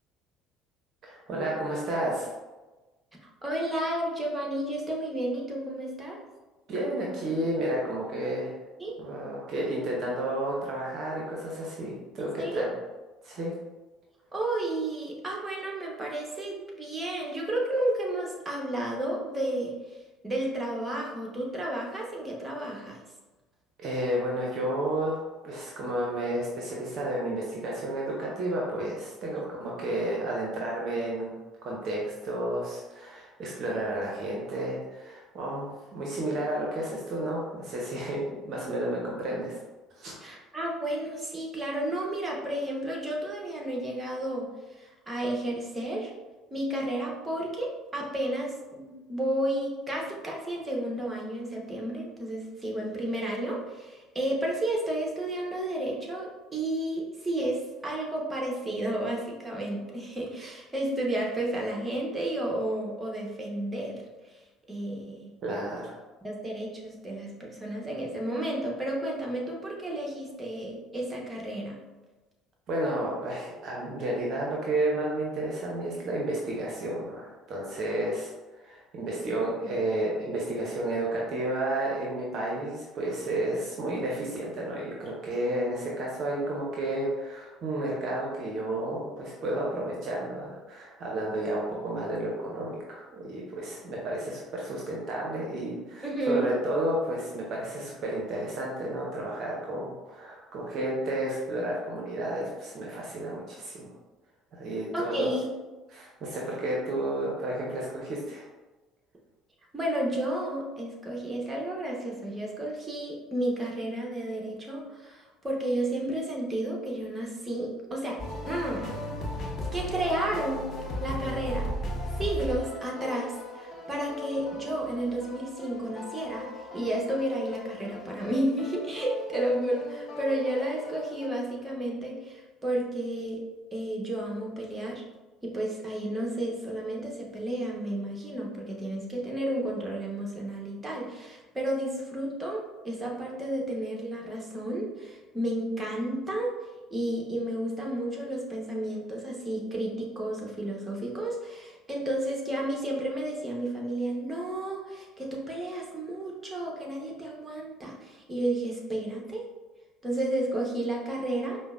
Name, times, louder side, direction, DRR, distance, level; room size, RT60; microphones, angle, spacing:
voice 1, 1.0-2.3 6.7-8.5 9.0-12.7 13.2-13.5 23.8-25.2 25.4-31.3 31.6-39.5 39.9-40.1 65.4-66.0 72.7-78.3 78.6-103.9 104.5-105.3 105.9-108.5, right 1 dB, 50° right, -3 dB, 0.7 m, -31 dB
voice 2, 3.4-6.2 8.8-8.9 12.2-12.7 14.3-19.7 20.2-23.0 40.2-44.5 44.8-46.1 46.5-64.0 64.7-65.3 66.2-71.8 96.0-96.5 104.9-105.5 109.7-118.2 118.4-119.1 119.4-120.7 121.0-121.7 122.1-126.5 126.7-133.4 133.7-135.0 135.4-146.5 146.9-159.4 160.0-161.6, right 1 dB, 20° right, -2 dB, 1.0 m, -32 dB
sound 1, 118.2-131.3, left 1 dB, 40° left, 0.6 m, -37 dB
5.0 x 2.1 x 2.4 m, 1.2 s
hypercardioid pair, 60°, 0 cm